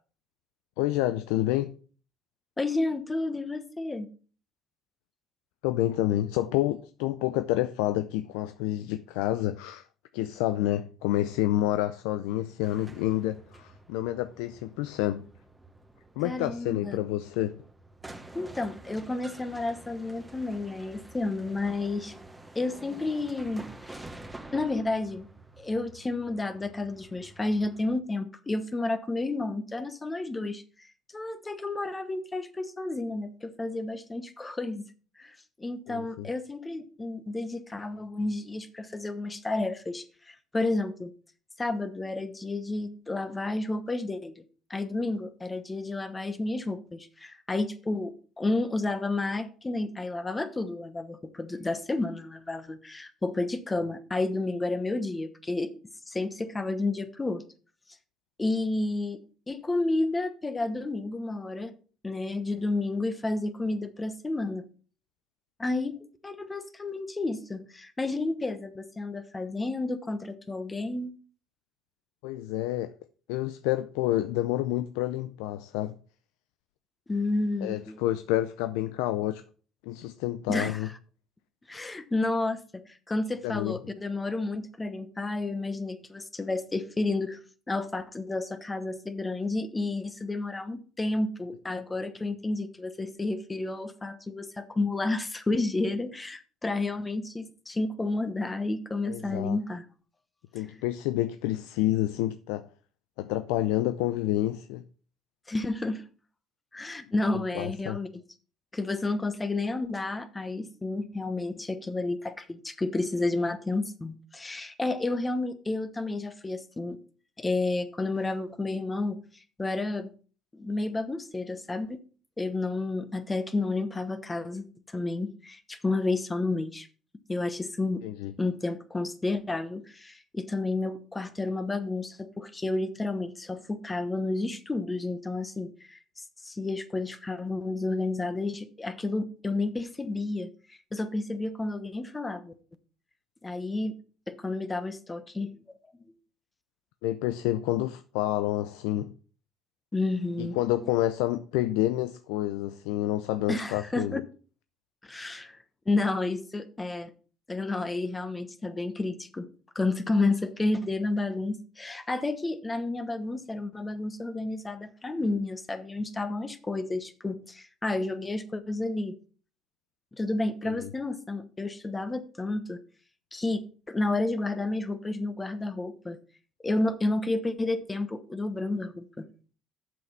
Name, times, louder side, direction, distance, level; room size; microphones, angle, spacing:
voice 1, 0.8-1.7 5.6-9.8 10.1-15.3 16.2-17.6 35.9-36.3 72.2-72.9 73.3-76.0 77.6-79.4 79.8-80.9 83.4-83.8 99.0-99.6 100.5-102.7 103.2-104.8 107.5-108.0 128.0-128.3 147.0-149.1 150.4-154.2 170.6-170.9, left 14 dB, 90° left, 0.4 m, -28 dB
voice 2, 2.6-4.1 16.2-17.0 18.3-22.1 22.5-24.0 24.5-25.3 25.6-30.9 31.1-34.8 35.2-41.1 41.6-44.4 44.7-55.7 56.1-57.4 58.4-59.2 59.5-61.7 62.0-64.7 65.6-71.1 77.1-78.0 80.5-80.9 81.7-87.4 87.7-99.8 100.7-100.8 105.5-106.0 106.7-108.1 108.7-117.0 117.4-120.1 120.5-122.0 122.4-126.9 127.3-128.0 128.4-142.5 143.4-143.9 144.3-145.5 149.9-150.6 153.5-154.2 155.0-155.6 155.9-157.1 157.5-159.5 159.7-169.1 170.2-172.8 173.3-176.2 176.6-179.3, left 2 dB, 20° left, 1.1 m, -31 dB
sound 1, 12.6-28.0, right 2 dB, 10° right, 1.1 m, -49 dB
7.6 x 6.0 x 5.6 m
supercardioid pair, 85°, 0 cm